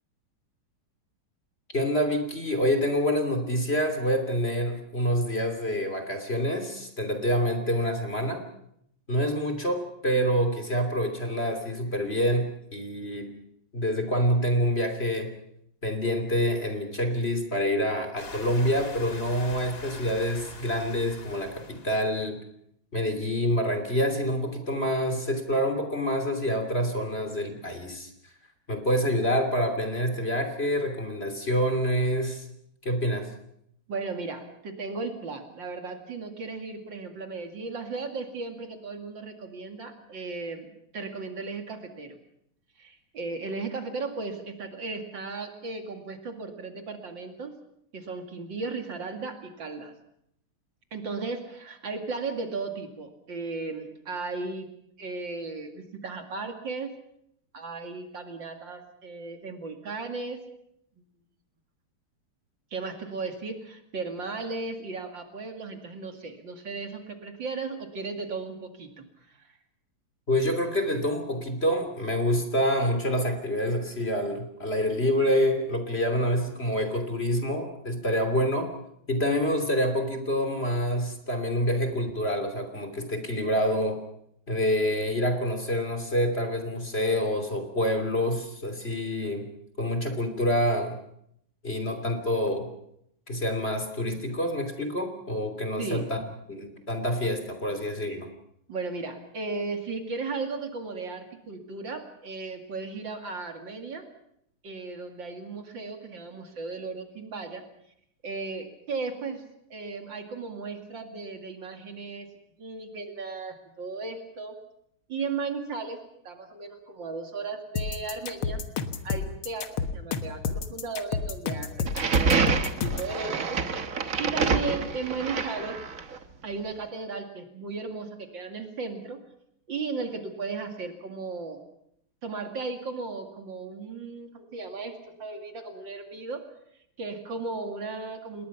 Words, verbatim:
¿Qué onda, Vicky? Oye, tengo buenas noticias. Voy a tener unos días de vacaciones, tentativamente una semana. No es mucho, pero quisiera aprovecharla así súper bien. Y desde cuando tengo un viaje pendiente en mi checklist para ir a, a Colombia, pero no a estas ciudades grandes como la capital, Medellín, Barranquilla, sino un poquito más, explorar un poco más hacia otras zonas del país. ¿Me puedes ayudar para planear este viaje? ¿Recomendaciones? ¿Qué opinas? Bueno, mira, te tengo el plan. La verdad, si no quieres ir, por ejemplo, a Medellín, la ciudad de siempre que todo el mundo recomienda, eh, te recomiendo el eje cafetero. Eh, el eje cafetero, pues, está, eh, está eh, compuesto por tres departamentos, que son Quindío, Risaralda y Caldas. Entonces, hay planes de todo tipo. Eh, hay eh, visitas a parques, hay caminatas eh, en volcanes. ¿Qué más te puedo decir? Termales, ir a, a pueblos, entonces no sé, no sé de esos que prefieres o quieres de todo un poquito. Pues yo creo que de todo un poquito. Me gusta mucho las actividades así al, al aire libre, lo que le llaman a veces como ecoturismo, estaría bueno. Y también me gustaría un poquito más también un viaje cultural, o sea, como que esté equilibrado de ir a conocer, no sé, tal vez museos o pueblos así con mucha cultura y no tanto que sean más turísticos, ¿me explico? O que no sea Sí, tan, tanta fiesta, por así decirlo. bueno, mira, eh, si quieres algo de como de arte y cultura, eh, puedes ir a, a Armenia, eh, donde hay un museo que se llama Museo del Oro Quimbaya, eh, que pues eh, hay como muestras de, de imágenes indígenas y todo esto. Y en Manizales, que está más o menos como a dos horas de Armenia, hay un teatro que se llama Teatro Los Fundadores, donde hacen como ese tipo de eventos. Y también en Manizales hay una catedral que es muy hermosa, que queda en el centro, y en el que tú puedes hacer como, tomarte ahí como, como un, ¿cómo se llama esto? Esta bebida, como un hervido, que es como una, como un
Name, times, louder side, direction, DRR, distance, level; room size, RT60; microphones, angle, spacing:
voice 1, 1.7-8.4 9.1-13.3 13.7-15.3 15.8-22.4 22.9-28.1 28.7-32.5 32.8-33.3 70.3-78.7 79.1-84.0 84.5-89.5 89.8-91.0 91.6-92.7 93.3-96.2 96.5-98.3, equal, 30° left, 6 dB, 3.1 m, -27 dB
sound 1, 18.2-22.1, left 3 dB, 45° left, 2.9 m, -43 dB
voice 2, 33.9-42.2 42.8-47.6 47.9-49.9 50.9-54.7 55.0-56.9 57.5-60.4 62.7-69.5 95.8-96.1 98.7-104.1 104.6-107.6 108.2-109.4 109.7-112.3 112.6-114.6 115.1-116.0 116.2-118.6 119.0-123.6 124.2-125.8 126.4-129.2 129.7-131.6 132.2-136.5 137.0-138.5, right 4 dB, 60° right, 5 dB, 2.9 m, -35 dB
sound 2, 117.8-123.1, left 5 dB, 75° left, 2.2 m, -30 dB
sound 3, 121.9-126.2, right 5 dB, 45° right, 1.6 m, -27 dB
28.0 x 20.5 x 5.8 m, 0.74 s
omnidirectional pair, 2.4 m